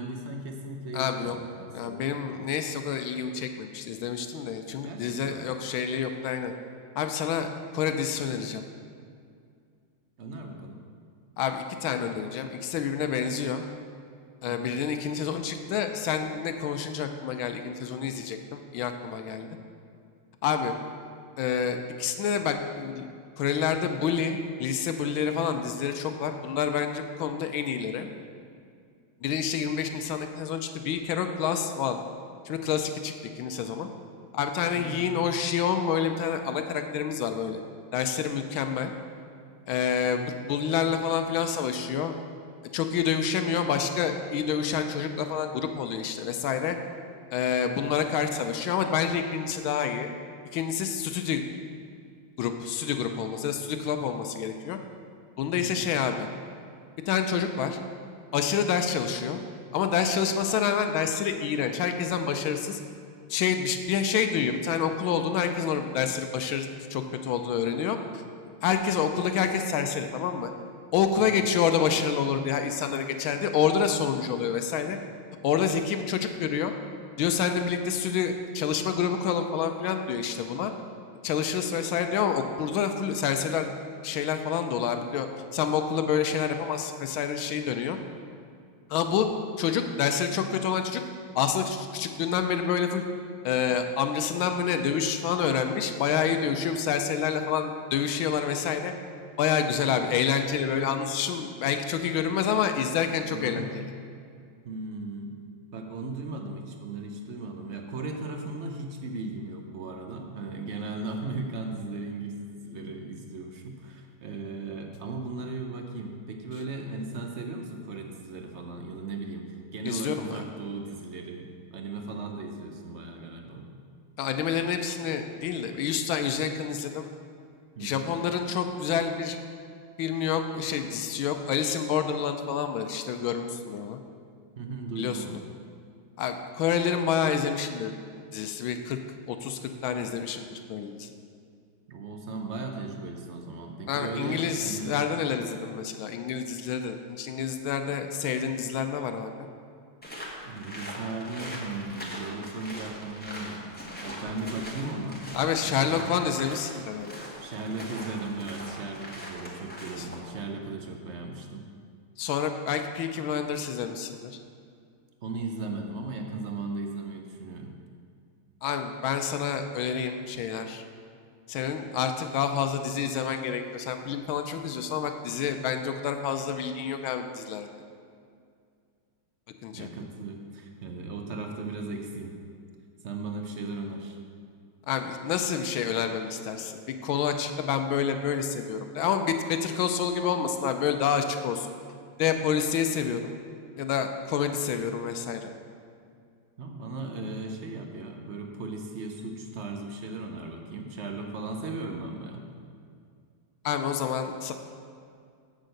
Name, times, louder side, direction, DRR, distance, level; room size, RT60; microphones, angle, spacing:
voice 1, 0.0-2.2 4.8-5.5 10.2-10.8 14.5-14.7 34.7-35.1 55.5-55.8 71.2-71.3 103.3-103.7 104.6-105.4 105.7-123.7 127.8-128.1 134.6-135.4 141.9-144.9 150.4-155.3 155.6-156.2 157.4-161.7 165.2-167.8 179.7-182.4 183.0-184.2 196.6-202.5, right 3 dB, 60° right, 3 dB, 0.7 m, -37 dB
voice 2, 0.9-1.3 1.7-6.5 7.0-8.7 11.4-13.6 14.4-19.5 20.4-20.7 21.4-23.1 23.4-28.1 29.2-32.0 32.4-33.9 34.3-37.6 37.9-38.9 39.7-42.1 42.7-46.8 47.3-50.1 50.5-51.4 52.4-54.8 55.4-56.3 57.1-57.8 58.3-59.4 59.7-62.8 63.3-68.2 68.6-70.5 70.9-75.0 75.4-76.7 77.2-80.7 81.2-83.7 84.0-85.3 85.5-88.0 88.9-89.3 89.6-91.0 91.3-93.0 93.4-98.9 99.4-103.8 119.8-120.4 124.2-127.1 127.8-129.4 130.0-134.0 135.0-135.4 136.2-137.9 138.3-139.0 139.3-141.1 143.8-149.5 155.3-157.2 160.0-160.1 162.2-164.4 168.6-170.8 171.5-177.7 179.6-179.9 184.9-191.7 192.2-193.3 193.8-195.5 203.6-204.5, left 8 dB, 85° left, 7 dB, 1.4 m, -28 dB
sound 1, 150.0-160.3, equal, 5° left, 1.2 m, -41 dB
7.4 x 6.5 x 7.8 m, 2.3 s
omnidirectional pair, 2.2 m